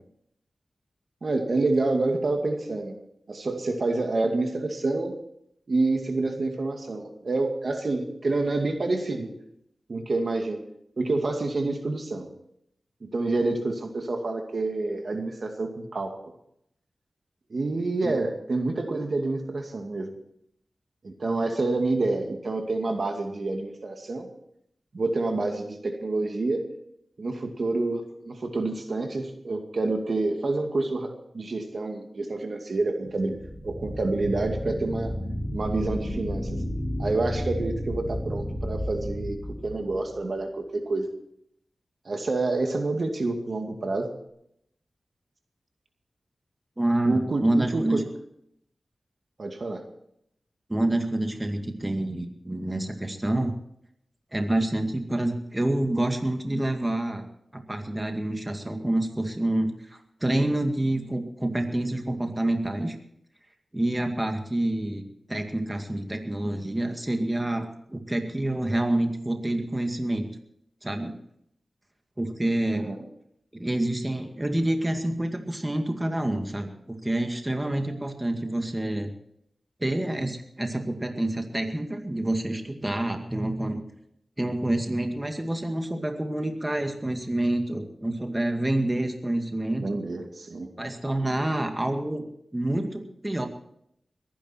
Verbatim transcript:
Ah, é legal, agora que eu estava pensando. A sua- Você faz a administração e segurança da informação. É, o- assim, querendo ou não, é bem parecido com o que eu imagino. Porque eu faço engenharia de produção. Então, engenharia de produção, o pessoal fala que é administração com cálculo. E é, tem muita coisa de administração mesmo. Então, essa era a minha ideia. Então, eu tenho uma base de administração, vou ter uma base de tecnologia. No futuro, no futuro distante, eu quero ter, fazer um curso de gestão, gestão financeira, contabil- ou contabilidade para ter uma, uma visão de finanças. Aí eu acho que acredito que eu vou estar pronto para fazer qualquer negócio, trabalhar em qualquer coisa. Essa, esse é o meu objetivo a longo prazo. O Uma, uma curto, das o coisas, curto, pode falar. uma das coisas que a gente tem nessa questão é bastante, por exemplo, eu gosto muito de levar a parte da administração como se fosse um treino de co- competências comportamentais e a parte técnica, assim, de tecnologia seria o que é que eu realmente vou ter de conhecimento, sabe? Porque Aham. existem, eu diria que é cinquenta por cento cada um, sabe? Porque é extremamente importante você ter esse- essa competência técnica de você estudar, ter uma, con- ter um conhecimento, mas se você não souber comunicar esse conhecimento, não souber vender esse conhecimento, Vender, sim. vai se tornar algo muito pior.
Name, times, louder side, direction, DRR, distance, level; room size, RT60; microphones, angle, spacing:
voice 1, 1.2-2.9 3.3-5.2 5.7-9.3 9.9-10.7 11.0-12.3 13.0-16.3 17.5-20.1 21.0-24.3 24.9-26.7 27.2-33.4 33.6-35.1 35.5-36.6 37.0-41.1 42.0-44.1 47.0-48.0 49.4-49.8 72.7-73.0 89.8-90.7, right 2 dB, 60° right, 4 dB, 2.3 m, -28 dB
sound 1, 33.2-40.2, equal, ahead, 3.3 m, -32 dB
voice 2, 46.8-48.0 50.7-53.5 54.3-57.2 57.5-63.0 63.7-65.0 65.3-70.3 70.8-71.1 72.2-72.9 73.5-79.1 79.8-83.8 84.4-90.0 90.8-92.3 92.5-93.5, right 1 dB, 20° right, 5 dB, 2.1 m, -27 dB
22.0 x 10.0 x 4.5 m, 0.73 s
cardioid pair, 50°, 0 cm